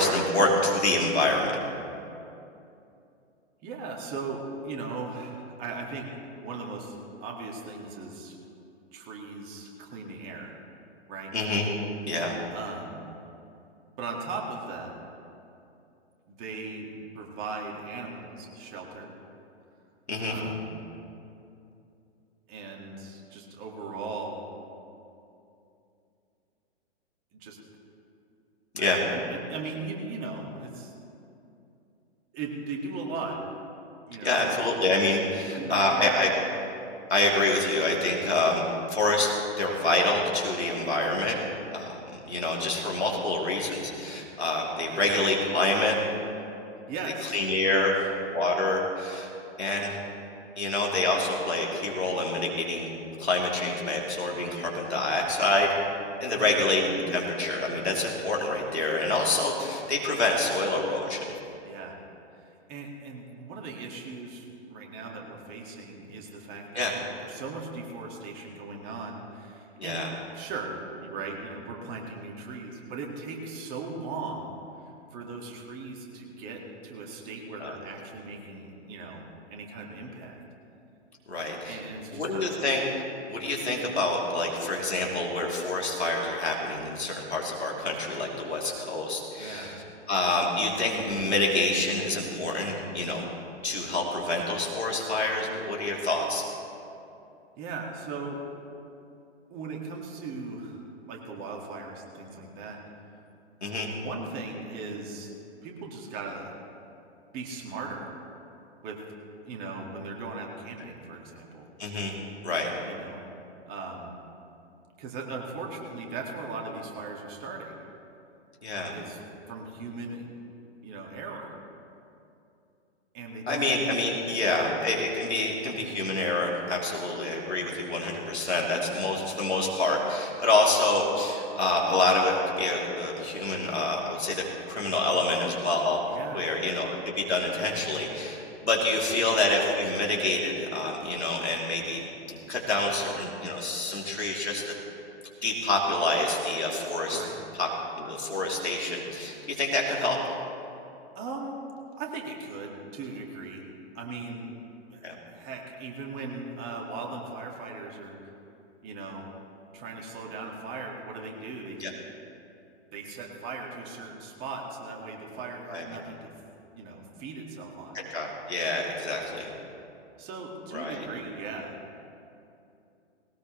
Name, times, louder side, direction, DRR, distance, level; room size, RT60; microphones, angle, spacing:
voice 1, 0.0-1.5 11.3-11.7 12.1-12.3 20.1-20.4 28.7-29.0 34.2-36.3 37.1-41.4 41.7-46.0 47.2-47.9 48.3-49.3 49.6-50.0 50.6-52.9 53.2-55.7 56.2-61.4 66.7-66.9 69.8-70.1 77.6-77.8 81.3-81.8 82.1-83.0 83.3-89.8 90.1-93.3 93.6-96.4 103.6-103.9 111.8-112.1 112.4-112.7 118.6-118.9 123.5-136.0 136.3-144.8 145.4-147.2 147.6-147.7 148.0-150.2 155.0-155.2 161.8-161.9 165.7-165.9 168.1-169.5 170.7-171.0, left 2 dB, 75° left, -2 dB, 3.1 m, -27 dB
voice 2, 3.6-6.1 6.4-7.0 7.2-8.4 8.9-10.6 11.1-11.3 12.5-13.0 14.0-14.9 16.3-19.1 20.3-20.8 22.5-24.4 27.3-27.6 28.8-30.9 32.3-33.4 34.1-34.6 35.4-36.3 44.8-45.1 46.9-47.4 47.7-47.9 56.3-56.6 61.6-62.0 62.3-66.9 67.2-70.0 70.3-74.5 74.8-79.2 79.5-80.4 81.7-82.4 89.4-89.8 97.6-98.4 99.5-102.8 103.8-105.3 105.6-106.5 107.3-108.1 108.8-109.0 109.4-111.7 112.8-113.2 113.6-114.1 115.0-117.8 118.9-119.2 119.5-120.2 120.8-121.5 123.1-123.9 124.3-124.8 136.0-136.4 138.9-139.1 147.1-147.4 151.1-151.5 152.0-153.7 153.9-154.6 154.9-158.3 158.8-159.2 159.7-161.8 162.9-166.3 166.7-168.0 170.2-171.8, right 4 dB, 25° right, 0 dB, 2.0 m, -38 dB
19.5 x 18.0 x 3.2 m, 2.7 s
figure-of-eight pair, 115°, 33 cm